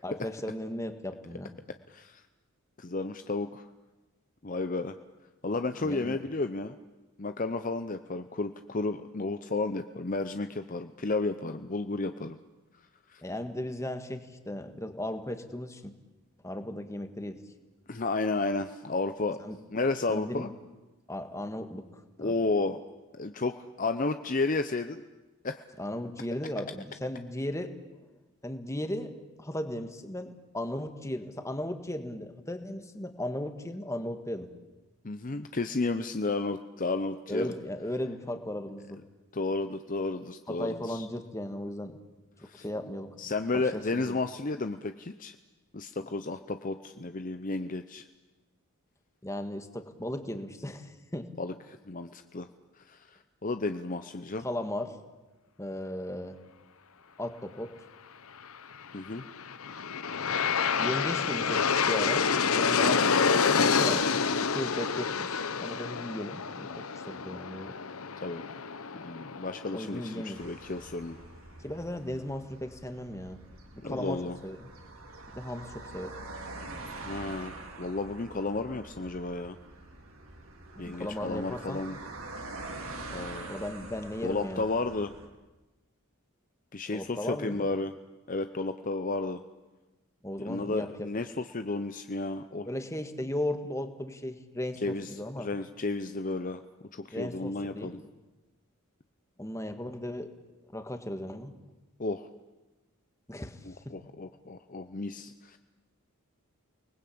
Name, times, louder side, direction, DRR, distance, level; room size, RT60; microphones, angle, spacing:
voice 1, 0.0-1.5 5.8-6.2 13.2-15.9 16.4-17.4 19.4-19.6 20.1-20.5 21.1-22.3 25.8-27.7 28.4-29.1 29.4-34.5 37.3-39.0 40.5-42.0 42.4-43.2 43.5-44.2 49.2-51.3 54.4-55.0 55.6-56.4 57.2-57.7 60.8-63.1 63.5-67.7 69.7-70.4 71.6-73.4 73.7-74.7 75.3-76.1 80.7-81.8 83.5-84.7 86.9-87.7 90.2-91.1 92.6-95.5 97.1-97.9 99.4-100.3 100.7-101.5 103.3-103.9, left 1 dB, 15° left, 7 dB, 1.7 m, -36 dB
voice 2, 1.9-2.2 2.8-3.7 4.4-4.9 5.4-6.7 7.2-12.4 13.1-13.2 17.9-19.4 19.7-20.5 22.2-22.8 23.2-25.0 25.4-25.6 35.0-37.5 39.3-41.1 42.4-42.6 43.2-45.4 45.7-48.0 51.4-52.5 52.8-54.5 58.9-59.2 62.8-62.9 68.2-68.5 68.9-71.2 73.8-74.4 77.0-79.6 80.8-82.0 83.1-83.5 84.2-85.1 86.7-87.9 88.3-89.4 90.4-92.7 94.8-96.6 96.9-98.0 102.0-102.3 103.6-105.6, left 3 dB, 40° left, 9 dB, 0.8 m, -32 dB
Aircraft, 59.2-70.3, left 5 dB, 80° left, 1.0 m, -28 dB
sound 1, 70.3-85.3, right 2 dB, 70° right, 3.9 m, -45 dB
29.0 x 20.0 x 8.7 m, 1.1 s
head